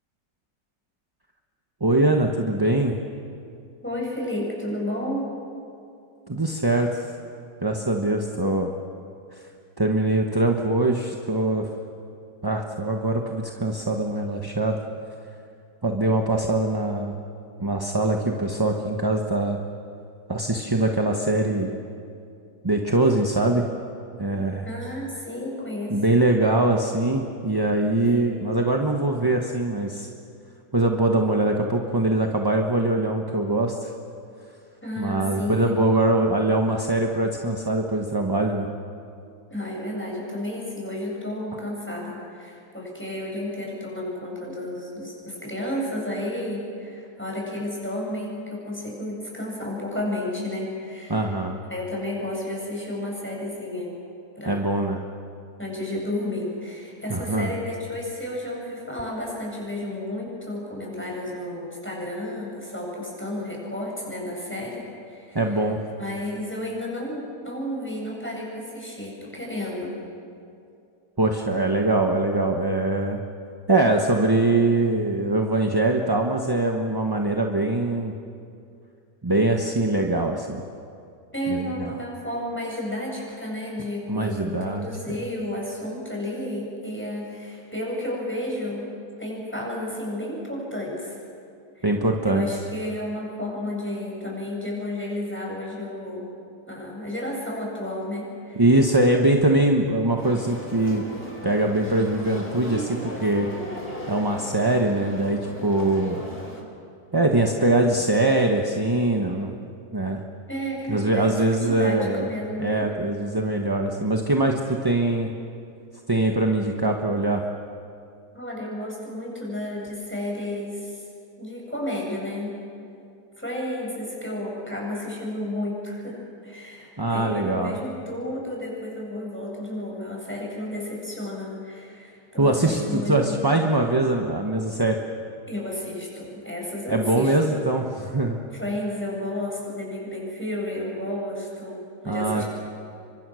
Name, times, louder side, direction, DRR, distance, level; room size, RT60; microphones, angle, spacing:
voice 1, 1.8-2.9 6.3-7.0 7.6-8.7 9.3-9.4 9.8-11.7 12.4-14.8 15.8-17.1 17.6-19.6 20.3-21.7 22.6-23.6 24.2-24.7 25.9-30.1 30.7-33.9 35.0-38.7 51.1-51.6 54.5-55.0 57.1-57.5 65.3-65.8 71.2-73.2 73.7-78.1 79.2-80.6 81.5-81.9 84.1-84.8 91.8-92.5 98.6-101.0 101.4-103.5 104.1-106.2 107.1-109.5 109.9-110.2 110.9-112.3 112.6-115.3 116.1-117.5 127.0-127.8 132.4-135.0 136.9-138.4 142.1-142.4, right 2 dB, 15° right, 2 dB, 1.0 m, -22 dB
voice 2, 3.8-5.2 24.6-26.0 28.0-28.3 34.8-35.8 39.5-51.3 51.7-54.0 54.4-54.7 55.6-65.5 66.0-69.9 81.3-88.9 89.2-91.2 91.8-91.9 92.2-96.3 96.7-98.6 110.5-112.9 118.3-121.1 121.4-122.5 123.4-133.4 135.5-137.6 138.5-142.4, left 1 dB, 5° left, -3 dB, 7.5 m, -32 dB
sound 1, 100.2-106.6, equal, 30° left, 3.6 m, -37 dB
29.0 x 24.5 x 6.4 m, 2.5 s
omnidirectional pair, 1.9 m